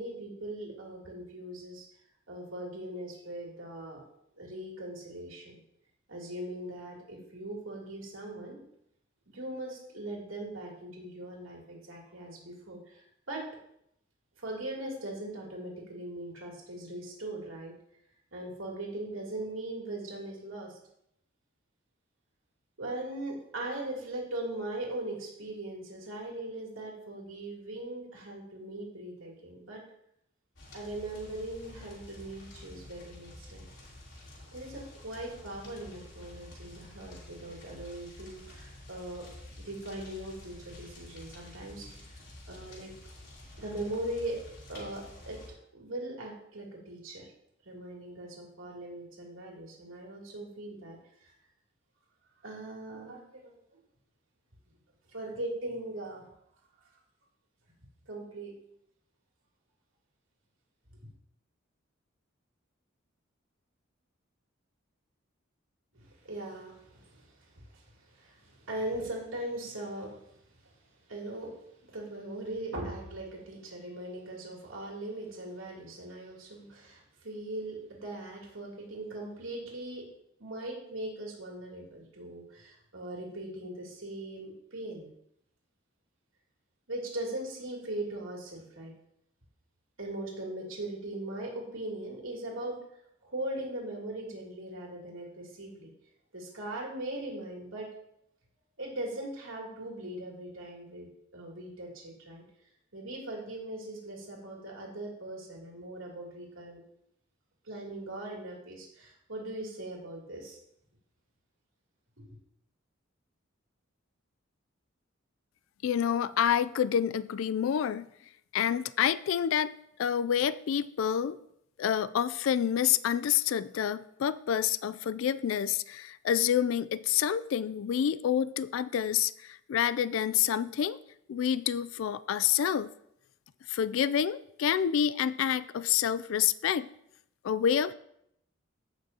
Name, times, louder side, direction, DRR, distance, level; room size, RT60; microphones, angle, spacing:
voice 1, 0.0-1.9 2.3-4.0 4.3-5.6 6.1-8.6 9.3-13.5 14.4-17.7 18.3-20.8 22.8-29.8 30.7-33.6 34.5-39.3 39.6-41.9 42.5-42.9 43.6-44.4 44.7-45.4 45.7-47.3 47.6-51.3 52.4-53.8 55.1-56.3 58.1-58.5 65.9-70.3 70.6-70.7 71.1-71.5 71.9-80.1 80.4-85.1 86.9-88.9 90.0-92.8 93.2-95.9 96.3-97.9 98.8-101.1 101.3-102.4 102.9-106.8 107.6-110.6 112.2-112.4, right 1 dB, 90° right, -2 dB, 2.8 m, -40 dB
sound 1, 30.6-45.5, left 1 dB, 65° left, 3.3 m, -50 dB
voice 2, 115.8-118.1 118.5-121.4 121.8-131.0 131.3-132.9 133.7-136.9 137.4-137.9, left 9 dB, 80° left, 16 dB, 0.3 m, -28 dB
15.5 x 6.1 x 2.8 m, 0.75 s
head